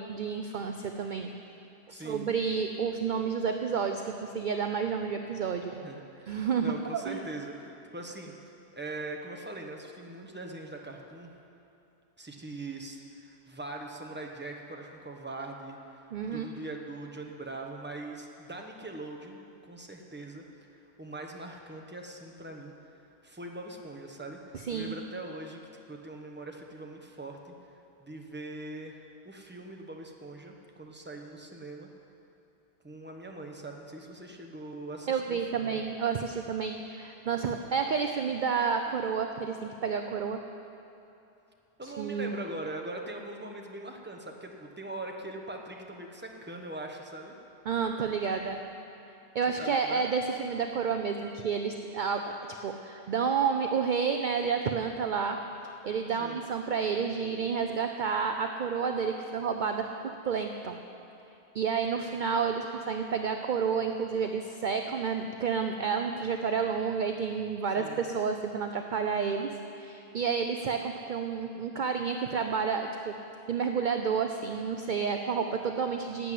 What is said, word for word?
de infância também. Sim. Sobre os nomes dos episódios, que eu conseguia dar mais nome de episódio. Não, com certeza. Tipo assim, é, como eu falei, né, eu assisti muitos desenhos da Cartoon, assisti vários, Samurai Jack, Coragem Covarde, uhum. Dudu e Edu, Johnny Bravo, mas da Nickelodeon, com certeza, o mais marcante assim pra mim foi Bob Esponja, sabe? Sim. Eu lembro até hoje que tipo, eu tenho uma memória afetiva muito forte de ver o filme do Bob Esponja quando saiu no cinema com a minha mãe, sabe? Não sei se você chegou a assistir. Eu vi também, eu assisti também. Nossa, é aquele filme da coroa, que eles têm que pegar a coroa. Eu não Sim. me lembro agora, agora tem alguns momentos bem marcantes, sabe? Porque tem uma hora que ele e o Patrick estão meio que secando, eu acho, sabe? Ah, tô ligada. Eu acho que é, é desse filme da coroa mesmo, que eles, tipo, dão o rei, né, de Atlanta lá, ele dá uma missão pra eles de irem resgatar a coroa dele que foi roubada por Plankton. E aí no final eles conseguem pegar a coroa, inclusive eles secam, né, porque é uma trajetória longa e tem várias pessoas tentando atrapalhar eles. E aí eles secam porque um, um carinha que trabalha, tipo, de mergulhador, assim, não sei, é com a roupa totalmente de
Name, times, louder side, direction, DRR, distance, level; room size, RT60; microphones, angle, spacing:
voice 1, 0.0-1.3 1.9-5.8 6.3-7.2 16.1-16.5 24.5-24.9 35.1-40.4 42.0-42.3 47.7-48.6 49.3-52.3 52.6-55.4 55.8-60.8 61.5-73.2 73.5-76.3, right 6 dB, 55° right, 5 dB, 0.7 m, -30 dB
voice 2, 1.9-2.3 5.7-11.3 12.2-20.4 20.7-22.7 23.2-25.6 25.9-27.5 28.0-29.0 29.2-31.9 32.8-35.8 41.8-47.3 49.5-50.1 56.2-56.4 67.8-68.0, right 2 dB, 10° right, 2 dB, 1.0 m, -42 dB
12.5 x 7.8 x 9.3 m, 2.8 s
omnidirectional pair, 1.1 m